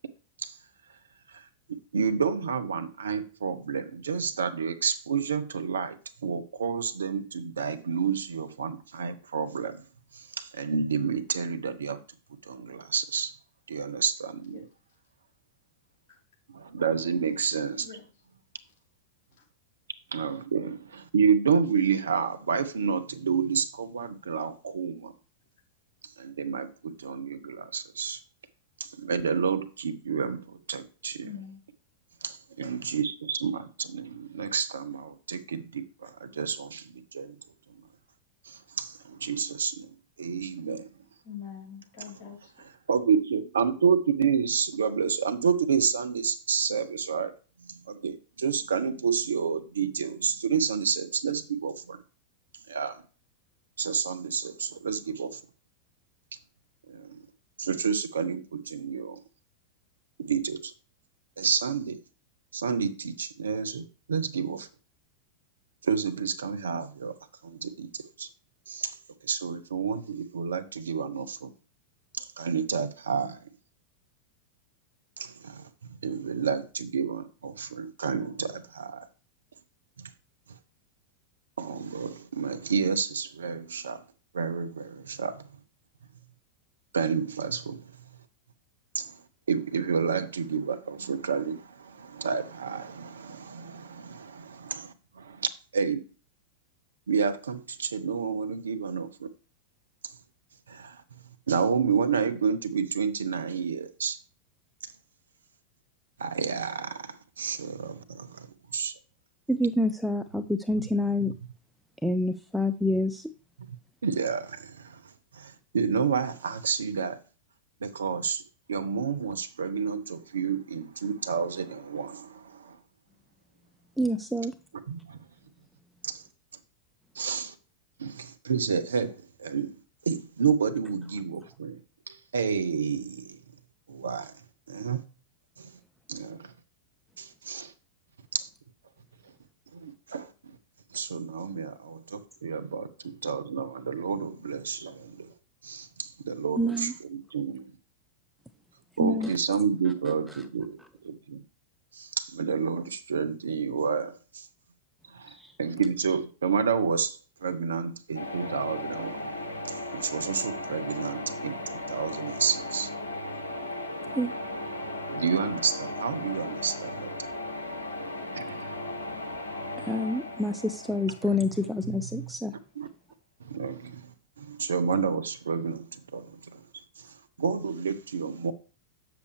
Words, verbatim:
You don't have an eye problem, just that the exposure to light will cause them to diagnose you of an eye problem. And they may tell you that you have to put on glasses. Do you understand me? Does it make sense? Okay. You don't really have, but if not, they will discover glaucoma and they might put on your glasses. May the Lord keep you and protect you. In Jesus' mighty name. Next time I'll take it deeper. I just want to be gentle tonight. In Jesus' name. Amen. Amen. God bless. Okay, so I'm told today is, God bless you. I'm told today is Sunday's service, right? Okay, just can you post your details? Today's Sunday service. Let's give offering. Yeah, it's a Sunday service, so let's give offering. Yeah. So just can you put in your details? A Sunday, Sunday teaching. Yeah, so let's give offering. Just please can we have your account details? Okay, so if you want, if you would like to give an offering, can you type hi? Uh, if you would like to give an offering, can you type hi? Oh God, my ears is very sharp, very, very sharp. Can you fast forward? If, if you would like to give an offering, can you type hi? Hey, we have come to church, no one want to give an offering. Naomi, when are you going to be twenty-nine years? Ah, yeah, sure. Good evening, sir. I'll be twenty-nine in five years. Yeah. You know why I asked you that? Because your mom was pregnant of you in two thousand one. Yes, sir. Okay. Please, uh, hey, um, hey, nobody will give offering. Hey, why? Uh-huh. Yeah. So Naomi, I will talk to you about two thousand one. The Lord will bless you. And the Lord will strengthen you. Okay, some people have to do. Okay. But the Lord strengthen you. Uh, and give it. So your mother was pregnant in two thousand one. She was also pregnant in two thousand six. Yeah. Do you understand? How do you understand that? Um, my sister was born in two thousand six, sir. Okay. So your mother was pregnant in two thousand six. God will lift your mom.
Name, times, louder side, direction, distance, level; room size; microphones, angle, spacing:
voice 1, 1.3-9.8 10.1-12.0 12.4-13.3 13.7-14.7 16.5-17.9 20.1-25.1 26.2-28.2 28.8-31.3 32.2-37.4 38.4-39.9 40.2-40.9 42.6-47.3 47.6-52.0 52.7-53.0 53.8-55.4 56.9-57.2 57.6-59.2 60.2-60.7 61.4-62.0 62.5-64.7 65.8-67.1 67.4-68.3 68.7-69.0 69.2-71.5 72.2-73.4 75.2-79.1 80.0-80.1 81.6-84.0 84.3-85.4 86.9-87.9 88.9-89.2 89.5-96.0 97.1-99.3 100.7-101.0 101.5-104.2 104.8-104.9 106.2-108.5 108.7-109.0 114.0-117.2 117.8-118.4 118.7-122.8 124.9-125.2 126.0-126.2 127.1-127.6 128.0-131.8 132.1-133.4 133.9-134.3 134.7-135.0 135.6-135.8 136.1-136.5 137.2-137.7 138.3-138.5 139.7-140.3 140.9-145.3 145.6-147.7 149.0-151.4 151.9-154.5 155.1-159.4 159.7-162.9 165.1-167.1 168.3-168.7 171.3-171.4 172.1-172.2 172.8-172.9 173.4-176.6 177.0-178.5, right 6 dB, 70° right, 0.6 m, -30 dB
voice 2, 31.2-31.6 41.2-42.5, left 8 dB, 45° left, 3.5 m, -43 dB
voice 3, 109.5-111.3 112.0-113.3 124.0-124.5 146.6-146.9 149.0-149.3 150.3-150.4 155.3-155.5 164.1-164.3 169.8-172.5, left 1 dB, ahead, 0.4 m, -27 dB
sound 1, 158.2-172.0, left 1 dB, 80° left, 0.9 m, -36 dB
8.1 x 6.9 x 3.2 m
figure-of-eight pair, 90°, 0 cm